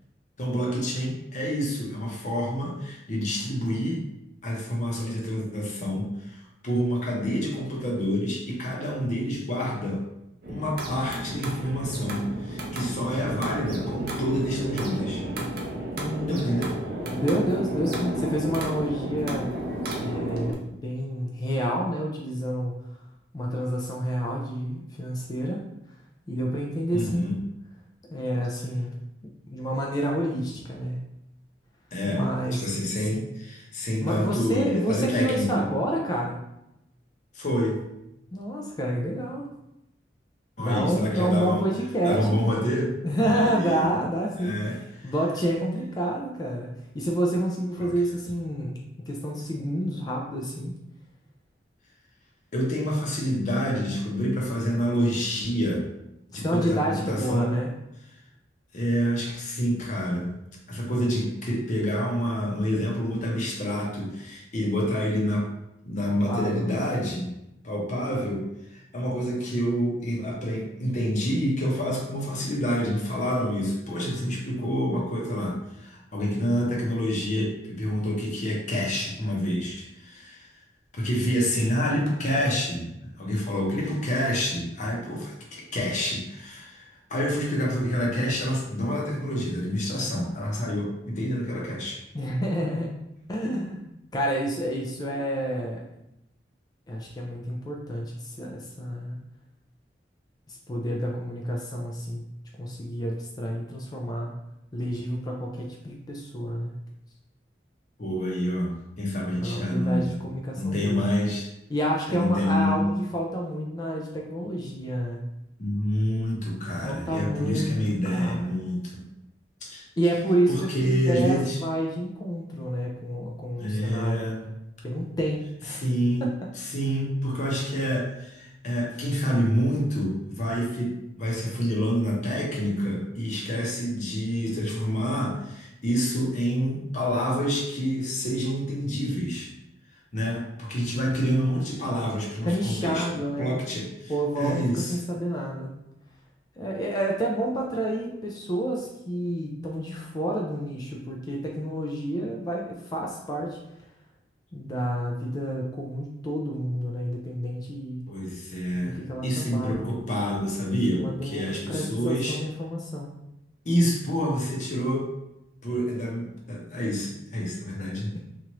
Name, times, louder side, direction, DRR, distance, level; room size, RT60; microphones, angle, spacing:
voice 1, 0.4-4.0 4.4-10.0 10.5-15.2 16.3-16.7 26.9-27.4 31.9-35.5 37.3-37.8 40.6-41.7 42.0-42.9 43.2-43.9 44.4-45.1 47.8-47.9 52.5-55.8 56.3-57.5 58.7-60.4 60.7-65.5 65.8-67.3 67.6-68.4 68.7-80.5 80.9-82.9 83.2-92.0 108.0-110.2 110.6-111.5 112.1-112.9 115.6-118.9 119.6-119.8 120.5-121.6 123.6-124.4 125.7-126.3 126.5-139.5 140.1-143.1 143.4-145.0 158.1-162.4 163.6-165.1 165.6-168.2, equal, 45° left, -2 dB, 0.8 m, -28 dB
sound 1, 10.4-20.5, right 1 dB, 60° right, 0.6 m, -32 dB
voice 2, 16.0-16.4 17.1-19.5 19.9-22.7 23.3-25.6 26.3-27.2 28.1-29.0 29.5-31.0 32.1-33.3 34.0-36.4 38.3-39.5 40.6-42.6 43.0-46.7 46.9-50.8 56.3-57.7 66.1-66.7 92.1-92.9 93.3-95.8 96.9-99.2 100.5-102.2 102.6-104.3 104.7-106.7 109.4-111.1 111.7-115.2 116.8-117.8 118.0-118.6 120.0-124.5 124.8-125.8 126.2-126.3 142.4-143.6 144.1-145.7 146.6-153.6 154.5-158.0 158.7-159.8 160.9-161.4 161.7-163.1, equal, 20° left, -1 dB, 0.3 m, -29 dB
2.9 x 2.4 x 2.9 m, 0.86 s
head